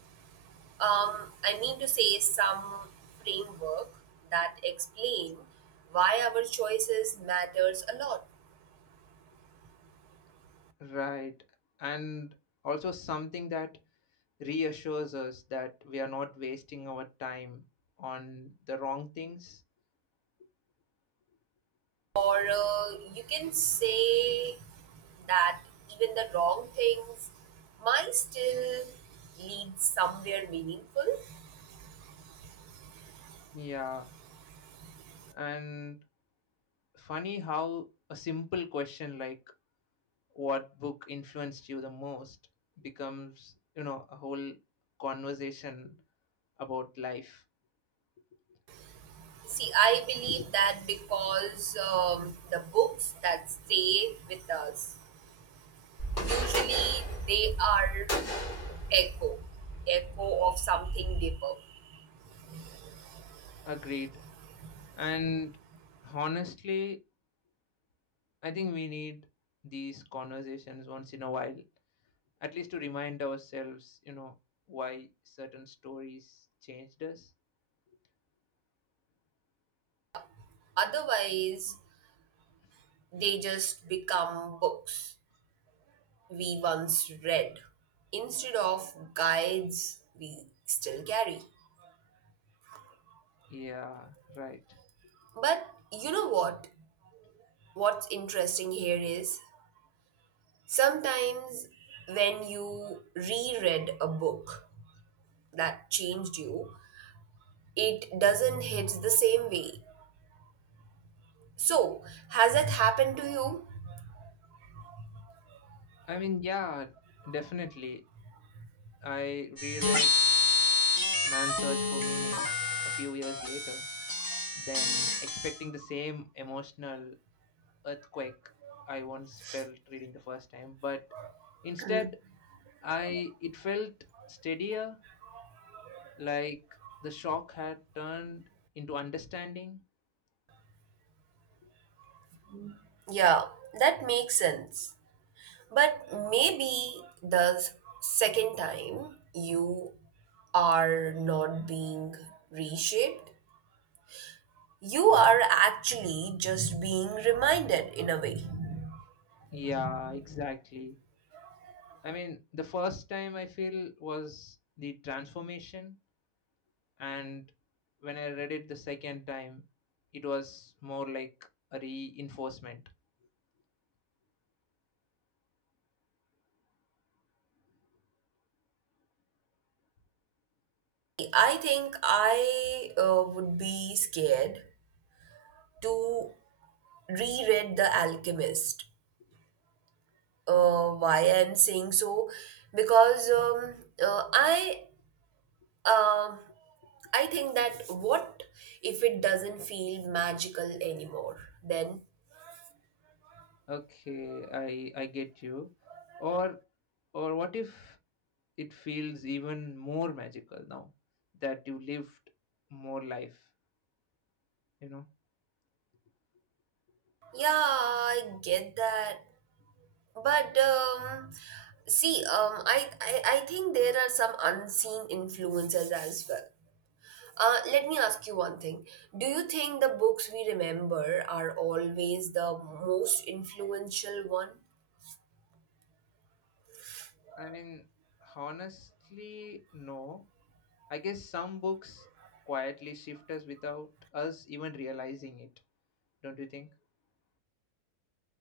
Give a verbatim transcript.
Um, I mean to say some framework that explain why our choices matters a lot. Right. And also something that reassures us that we are not wasting our time on the wrong things. Or uh, you can say that even the wrong things might still lead somewhere meaningful. Yeah. And funny how a simple question like what book influenced you the most becomes, you know, a whole conversation about life. See, I believe that because um, the books that stay with us, usually they are echo, echo of something deeper. Agreed. And honestly, I think we need these conversations once in a while, at least to remind ourselves, you know, why certain stories changed us. Otherwise, they just become books we once read instead of guides we still carry. Yeah, right. But you know what? What's interesting here is sometimes when you reread a book that changed you, it doesn't hit the same way. So, has that happened to you? I mean, yeah, definitely. I reread Man's Search for Meaning a few years later, then expecting the same emotional earthquake I once felt reading the first time, but instead I it felt steadier, like the shock had turned into understanding. Yeah, that makes sense. But maybe the second time you are not being reshaped, you are actually just being reminded in a way. Yeah, exactly. I mean, the first time I feel was the transformation, and when I read it the second time, it was more like a reinforcement. I think I uh, would be scared to reread The Alchemist. Uh, why I'm saying so? Because um, uh, I um I think that what if it doesn't feel magical anymore? Then Okay, I I get you. Or or what if it feels even more magical now that you lived more life, you know? yeah, I get that. But um, see, um, I, I I think there are some unseen influences as well. Uh, let me ask you one thing. Do you think the books we remember are always the most influential one? I mean, honestly, no. I guess some books quietly shift us without us even realizing it. Don't you think?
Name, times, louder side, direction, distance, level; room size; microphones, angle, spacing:
voice 1, 0.4-2.9 3.2-3.9 4.3-5.5 5.9-8.2 22.1-24.8 25.2-27.2 27.8-33.5 34.5-35.3 48.7-55.1 56.1-58.2 58.9-59.5 59.9-62.1 62.4-63.7 64.5-64.9 80.1-80.3 80.8-81.7 83.1-85.1 86.3-87.7 88.1-91.5 92.7-92.8 95.4-96.7 97.8-99.5 100.7-104.6 105.5-107.1 107.8-109.8 111.6-114.3 114.8-115.0 115.5-115.8 124.3-124.4 128.6-128.9 129.4-129.6 131.1-131.3 131.8-132.0 135.3-136.1 142.5-142.7 143.1-144.9 145.4-150.0 150.5-153.3 154.1-154.4 154.8-159.0 159.5-159.7 161.3-162.0 181.2-184.7 185.3-185.4 185.8-186.3 187.1-188.7 190.5-194.9 195.8-196.5 197.0-202.0 202.3-202.6 203.3-203.4 204.3-204.4 205.9-206.2 217.3-219.2 220.2-226.5 227.0-234.6 236.8-237.6, right 10 dB, 85° right, 1.2 m, -29 dB
voice 2, 10.8-11.4 11.8-12.4 12.6-13.8 14.4-17.6 18.0-19.6 33.5-34.1 35.3-36.0 36.9-39.4 40.3-42.4 42.8-44.6 45.0-46.0 46.6-47.4 50.3-50.4 63.7-64.1 65.0-65.6 66.0-67.0 68.4-69.2 69.6-71.6 72.4-74.3 74.7-76.4 76.7-77.3 93.5-94.6 116.1-116.9 117.2-118.0 119.0-120.2 121.2-122.5 122.8-123.9 124.5-127.2 127.8-128.4 128.9-131.1 131.6-132.2 132.8-133.9 134.3-135.0 136.1-136.7 137.0-138.4 138.8-139.8 159.5-161.0 162.0-165.9 167.0-167.4 168.0-169.6 170.1-171.3 171.7-172.8 203.7-205.7 206.2-206.6 207.1-208.0 208.6-210.9 211.4-212.2 212.7-213.4 214.8-215.1 237.4-237.8 238.2-240.2 240.9-242.1 242.5-245.5 246.2-246.7, left 5 dB, 70° left, 1.0 m, -37 dB
sound 1, 56.0-61.3, right 1 dB, 35° left, 1.6 m, -35 dB
sound 2, 119.6-125.6, left 4 dB, 20° left, 0.6 m, -29 dB
3.6 x 2.6 x 3.3 m
omnidirectional pair, 1.6 m